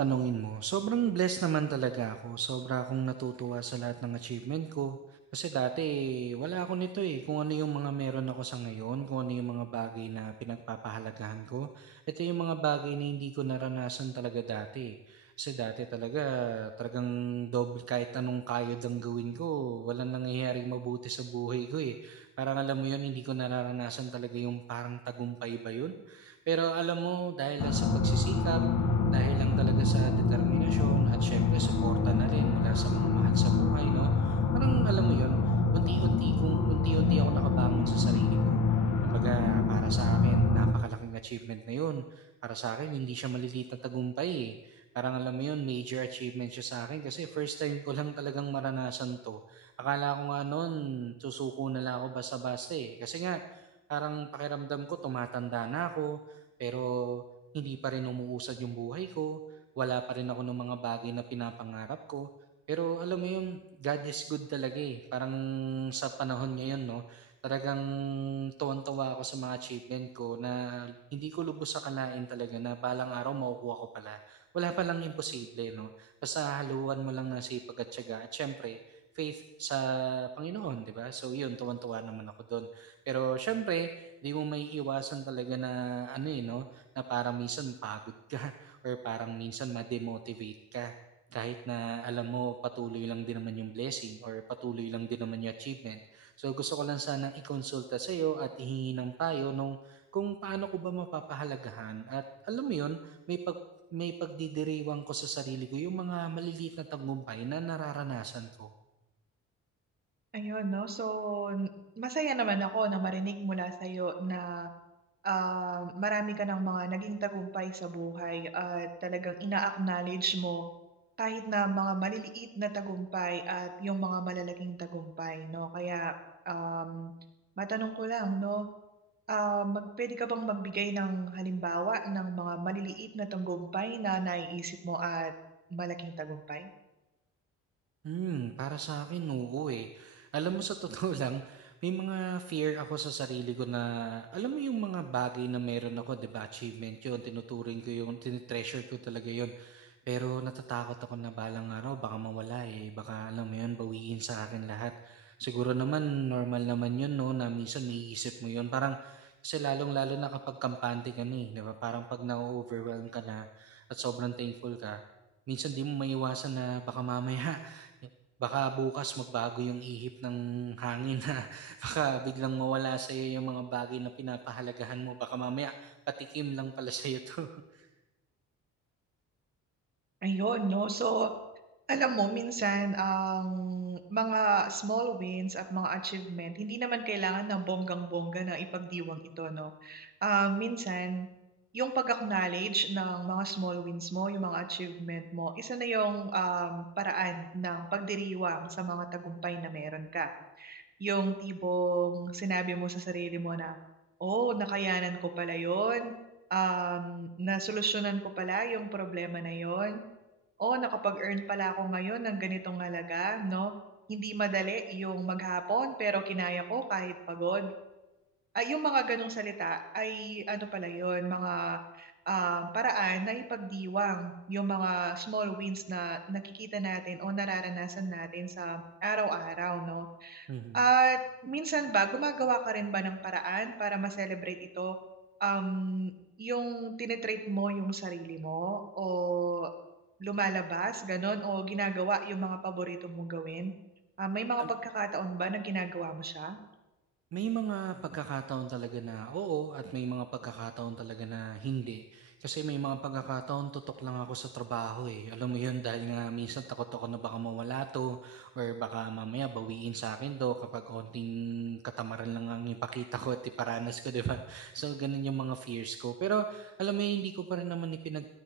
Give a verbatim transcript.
Tanungin mo, sobrang blessed naman talaga ako. Sobra akong natutuwa sa lahat ng achievement ko. Kasi dati, wala ako nito eh. Kung ano yung mga meron ako sa ngayon, kung ano yung mga bagay na pinagpapahalagahan ko. Ito yung mga bagay na hindi ko naranasan talaga dati. Kasi dati talaga, talagang double kahit anong kayod ang gawin ko. Walang nangyayaring mabuti sa buhay ko eh. Parang alam mo yun, hindi ko nararanasan talaga yung parang tagumpay ba yun. Pero alam mo, dahil lang sa pagsisikap, dahil lang talaga sa determinasyon at syempre suporta na rin mula sa mga mahal sa buhay, no? Parang alam mo yun, unti-unti kung unti-unti ako nakabangon sa sarili ko. Kumbaga, para sa akin, napakalaking achievement na yun. Para sa akin, hindi siya maliliit na tagumpay eh. Parang alam mo yun, major achievement siya sa akin kasi first time ko lang talagang maranasan to. Akala ko nga noon, susuko na lang ako basta-basta eh. Kasi nga, parang pakiramdam ko, tumatanda na ako, pero hindi pa rin umuusad yung buhay ko. Wala pa rin ako ng mga bagay na pinapangarap ko. Pero alam mo yun, God is good talaga eh. Parang sa panahon ngayon, no? Talagang tuwan-tuwa ako sa mga achievement ko na hindi ko lubos sa kalain talaga na balang araw makukuha ko pala. Wala pa lang imposible, no? Basta haluan mo lang ng sipag at tiyaga. At syempre, faith sa Panginoon, di ba? So yun, tuwan-tuwa naman ako doon. Pero syempre, di mo may iwasan talaga na ano eh, no? Na parang minsan pagod ka or parang minsan ma-demotivate ka. Kahit na alam mo patuloy lang din naman yung blessing or patuloy lang din naman yung achievement. So gusto ko lang sana i-consulta sa iyo at ihingi ng payo nung kung paano ko ba mapapahalagahan at alam mo yun, may pag may pagdidiriwang ko sa sarili ko yung mga maliliit na tagumpay na nararanasan ko. Ayun 'no, so n- masaya naman ako na marinig mula sa'yo na, ah, marami ka ng mga naging tagumpay sa buhay at talagang ina-acknowledge mo kahit na mga maliliit na tagumpay at yung mga malalaking tagumpay 'no. Kaya, um, matanong ko lang 'no, ah, mag puwede ka bang magbigay ng halimbawa ng mga maliliit na tagumpay na naiisip mo at malaking tagumpay? Hmm, para sa akin oo, eh. Alam mo sa totoo lang, may mga fear ako sa sarili ko na alam mo yung mga bagay na meron ako 'di ba, achievement yun, tinuturing ko yun, tine-treasure ko talaga yun. Pero natatakot ako na balang araw baka mawala, eh, baka alam mo yun, bawiin sa akin lahat. Siguro naman normal naman yun 'no, na minsan naiisip mo yun. Parang kasi lalong-lalo na kapag kampante ka na, eh, 'di ba? Parang 'pag na overwhelm ka na at sobrang thankful ka, minsan 'di mo maiwasan na baka mamaya baka bukas magbago yung ihip ng hangin na baka biglang mawala sa'yo yung mga bagay na pinapahalagahan mo. Baka mamaya patikim lang pala sa'yo 'to. Ayun 'no. So, alam mo minsan ang mga small wins at mga achievement hindi naman kailangan ng bonggang-bongga na ipagdiwang ito 'no. Ah, minsan yung pag-acknowledge ng mga small wins mo, yung mga achievement mo, isa na yung, um, paraan ng pagdiriwang sa mga tagumpay na meron ka. Yung tipong sinabi mo sa sarili mo na, "Oh, nakayanan ko pala yun, um, nasolusyonan ko pala yung problema na yun. Oh, nakapag-earn pala ako ngayon ng ganitong halaga 'no. Hindi madali yung maghapon pero kinaya ko kahit pagod." Ay yung mga gano'ng salita ay ano pala yun, mga, ah, paraan na ipagdiwang yung mga small wins na nakikita natin o nararanasan natin sa araw-araw 'no. Mhm. At minsan ba gumagawa ka rin ba ng paraan para ma-celebrate ito? Um, yung tini-treat mo yung sarili mo o lumalabas gano'n o ginagawa yung mga paborito mong gawin? Ah, may mga pagkakataon ba na ginagawa mo siya? May mga pagkakataon talaga na oo at may mga pagkakataon talaga na hindi. Kasi may mga pagkakataon tutok lang ako sa trabaho eh. Alam mo yun dahil nga minsan takot ako na baka mawala to or baka mamaya bawiin sa akin to kapag konting katamaran lang ang ipakita ko at iparanas ko, di ba? So ganun yung mga fears ko. Pero alam mo yun, hindi ko pa rin naman ipinag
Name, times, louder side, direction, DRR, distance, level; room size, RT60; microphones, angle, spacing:
voice 1, 0.0-28.6 29.1-38.6 39.0-57.2 57.5-62.3 62.7-90.9 91.3-103.6 103.9-108.7 138.0-165.0 165.5-167.9 168.4-177.9 230.5-230.8 244.6-244.7 247.3-268.3, right 9 dB, 50° right, 9 dB, 0.8 m, -35 dB
sound 1, 27.6-40.7, left 3 dB, 80° left, 1.8 m, -26 dB
voice 2, 110.3-111.7 112.0-114.7 115.2-120.6 121.2-126.1 126.4-127.1 127.6-128.7 129.3-135.3 135.7-136.7 180.2-181.3 181.9-191.3 191.7-200.3 200.6-203.8 204.2-206.1 206.5-210.0 210.6-213.7 214.1-217.7 218.5-230.5 230.7-234.9 235.4-236.1 236.4-239.7 240.2-243.7 244.2-246.6, right 4 dB, 30° right, 8 dB, 1.6 m, -32 dB
17.0 x 13.0 x 4.3 m, 1.0 s
cardioid pair, 90°, 30 cm